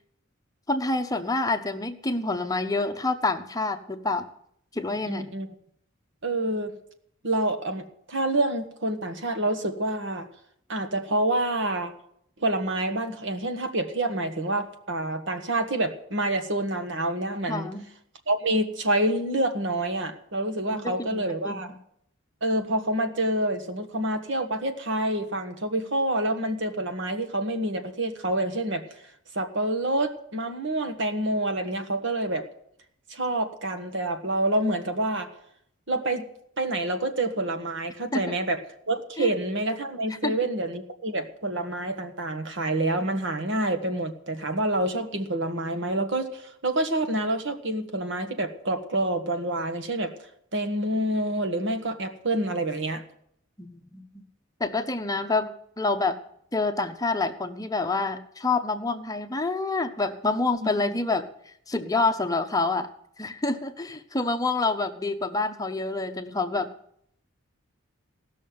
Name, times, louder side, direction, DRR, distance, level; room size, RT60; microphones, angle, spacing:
voice 1, 0.7-4.2 4.7-5.2 17.5-17.8 20.7-21.6 38.1-38.3 39.2-39.3 40.2-40.4 53.6-54.2 54.6-55.5 55.8-56.2 56.5-61.3 61.7-62.9 63.2-66.7, left 3 dB, 15° left, 6 dB, 0.8 m, -27 dB
voice 2, 5.1-5.5 6.2-6.7 7.2-10.3 10.7-11.9 12.4-17.7 18.3-21.7 22.4-28.8 29.3-32.5 33.1-35.3 35.9-36.3 36.6-38.6 38.9-50.1 50.5-53.0 60.8-60.9, right 1 dB, 60° right, 7 dB, 1.5 m, -27 dB
16.5 x 6.5 x 9.4 m, 0.69 s
head